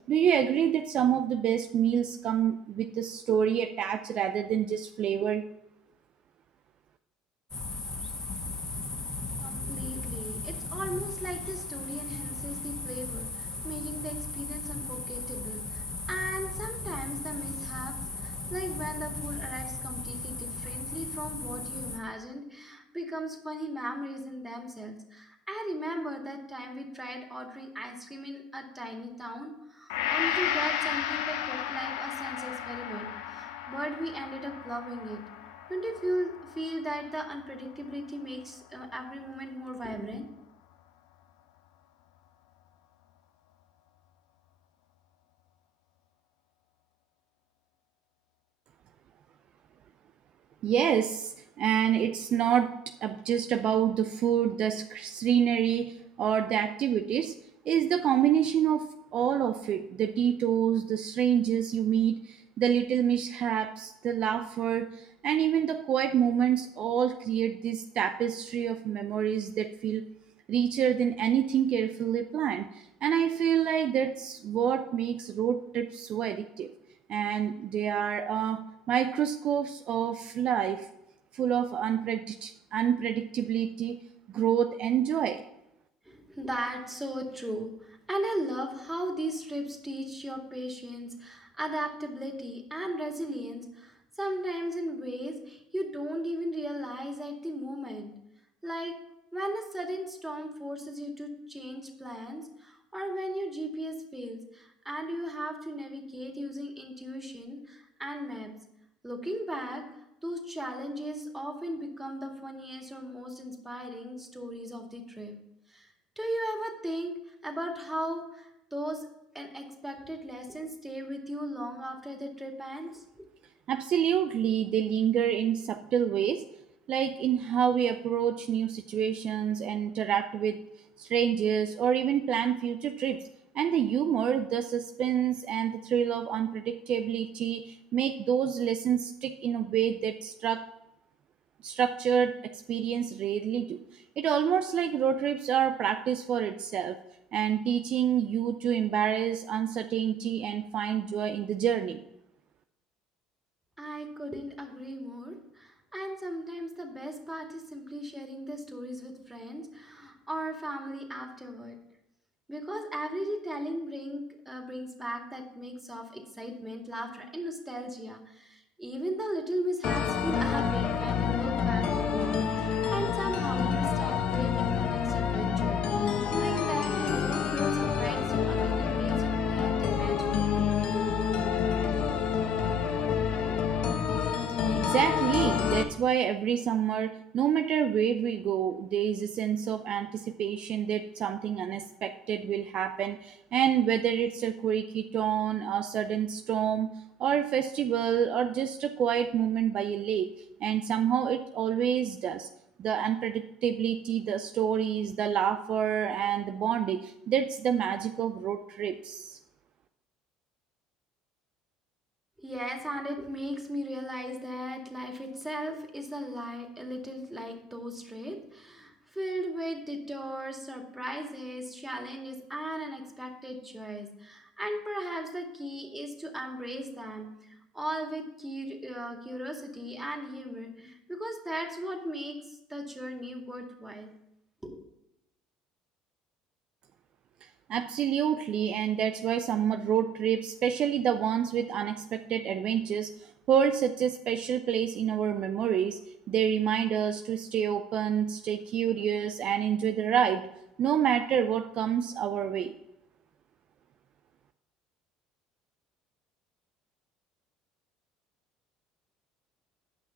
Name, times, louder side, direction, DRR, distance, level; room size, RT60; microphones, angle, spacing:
voice 1, 0.1-5.5 50.6-57.3 57.7-70.1 70.5-76.7 77.1-80.9 81.3-84.0 84.3-85.5 123.7-126.4 126.9-130.6 131.0-133.2 133.5-140.6 141.6-147.0 147.3-152.0 184.7-196.9 197.2-200.3 200.6-202.5 202.8-209.4 237.7-246.0 246.3-250.5 250.8-252.7, right 9 dB, 55° right, 8 dB, 0.5 m, -28 dB
sound 1, 7.5-22.0, left 3 dB, 30° left, 1.5 m, -37 dB
voice 2, 9.4-35.2 35.7-40.3 86.1-98.1 98.6-98.9 99.3-108.5 109.0-109.8 110.2-115.4 115.7-115.9 116.2-119.1 119.3-123.3 153.8-161.8 162.5-180.5 183.5-183.6 212.4-234.1 234.6-234.8, equal, 10° right, 2 dB, 2.2 m, -37 dB
Gong, 29.9-38.2 38.7-38.8, left 11 dB, 85° left, 0.6 m, -34 dB
sound 2, 169.8-185.8, left 7 dB, 55° left, 0.8 m, -28 dB
9.9 x 5.8 x 5.7 m, 0.85 s
hypercardioid pair, 75°, 2 cm